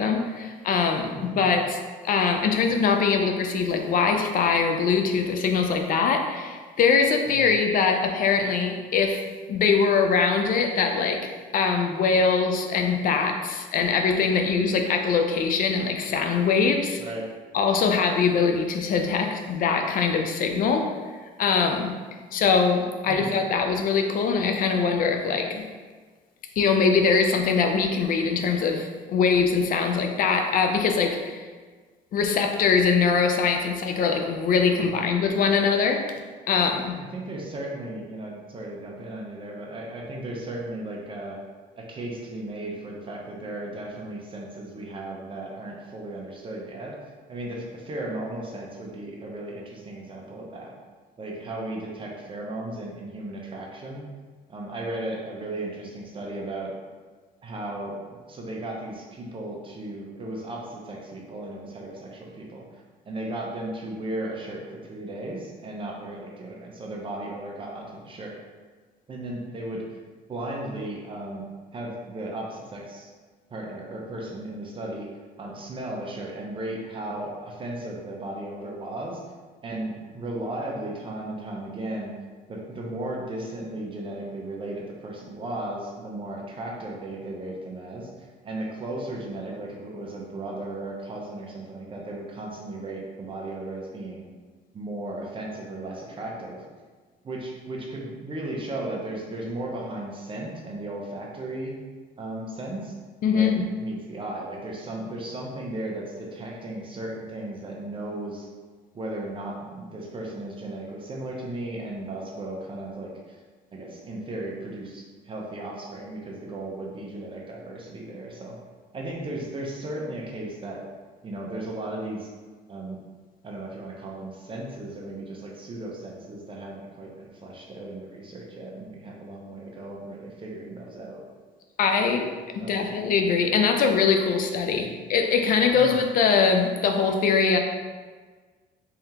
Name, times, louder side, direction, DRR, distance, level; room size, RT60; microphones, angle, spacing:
voice 1, 0.0-1.8 2.0-11.2 11.5-17.0 17.5-20.9 21.4-21.9 22.3-25.6 26.6-31.4 32.1-36.1 36.5-37.0 103.2-103.5 131.8-132.3 132.5-137.6, left 5 dB, 55° left, 4 dB, 0.4 m, -22 dB
voice 2, 17.0-17.3 23.1-23.4 34.8-35.0 37.0-41.4 41.8-47.0 47.3-50.7 51.2-54.0 54.5-56.7 57.4-58.0 58.3-68.4 69.1-70.0 70.3-71.4 71.7-73.1 73.5-75.1 75.4-79.2 79.6-82.1 82.5-94.3 94.7-96.6 97.2-101.7 102.2-102.9 103.3-108.5 108.9-113.4 113.7-118.6 118.9-120.8 121.2-122.3 122.7-123.0 123.4-131.2 132.0-132.2 132.6-132.8 134.7-134.9 135.7-136.0, right 1 dB, 30° right, -1 dB, 0.8 m, -35 dB
3.5 x 3.4 x 2.9 m, 1.4 s
cardioid pair, 110°, 17 cm